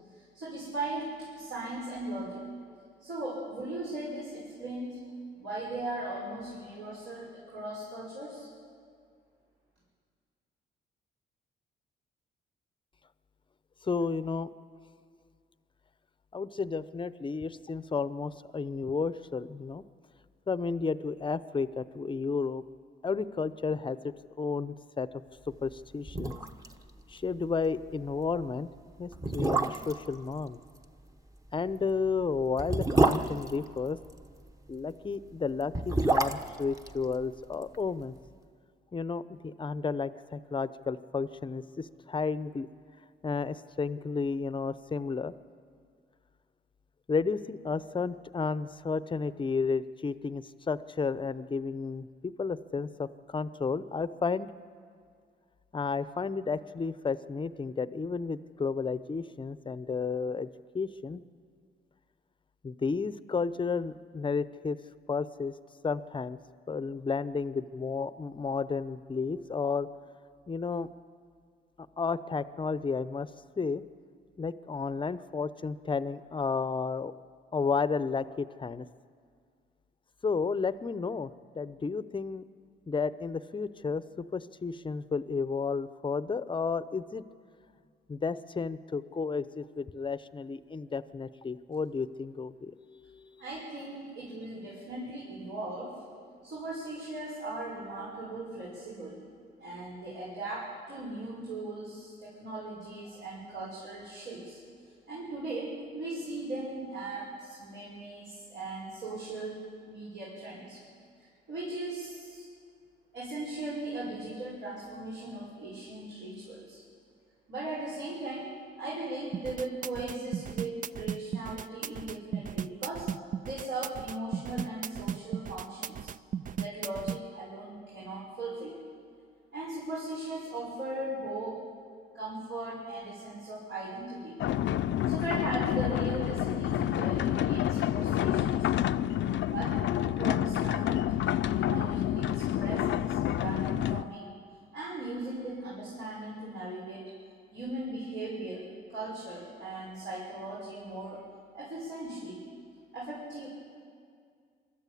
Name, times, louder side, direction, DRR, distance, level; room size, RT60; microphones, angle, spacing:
voice 1, 0.1-2.4 3.0-5.0 5.4-8.5 93.4-96.0 96.4-99.2 99.6-104.6 105.1-110.8 111.5-112.4 113.1-116.8 117.5-123.1 123.4-126.1 126.5-128.8 129.5-131.7 132.1-134.4 135.0-138.7 139.4-139.8 140.2-141.1 141.4-144.3 144.7-147.1 147.5-151.2 151.5-152.4 152.9-153.5, right 2 dB, 70° right, -6 dB, 6.1 m, -38 dB
voice 2, 13.8-14.5 16.3-19.8 20.5-22.6 23.0-25.1 25.6-26.3 27.1-28.7 29.0-30.6 31.5-34.0 34.7-38.1 38.9-42.7 43.2-45.3 47.1-54.5 55.7-60.5 60.7-61.2 62.6-64.8 65.1-65.5 65.8-66.4 66.7-69.9 70.5-70.9 72.0-73.3 73.6-73.8 74.4-77.1 77.5-78.9 80.2-81.3 81.5-82.4 82.9-87.2 88.1-93.3, left 5 dB, 25° left, 15 dB, 0.7 m, -32 dB
sound 1, 25.7-25.8 26.1-26.7 27.0-27.1 27.5-27.7 28.4-28.5 29.1-30.1 31.6-34.3 35.5-37.8 38.0-38.1, right 2 dB, 15° right, 1.1 m, -28 dB
sound 2, 119.3-127.2, right 8 dB, 40° right, 0.4 m, -35 dB
Water mill - gears, 134.4-144.0, left 12 dB, 65° left, 0.5 m, -28 dB
23.5 x 13.0 x 8.4 m, 2.1 s
cardioid pair, 90°, 20 cm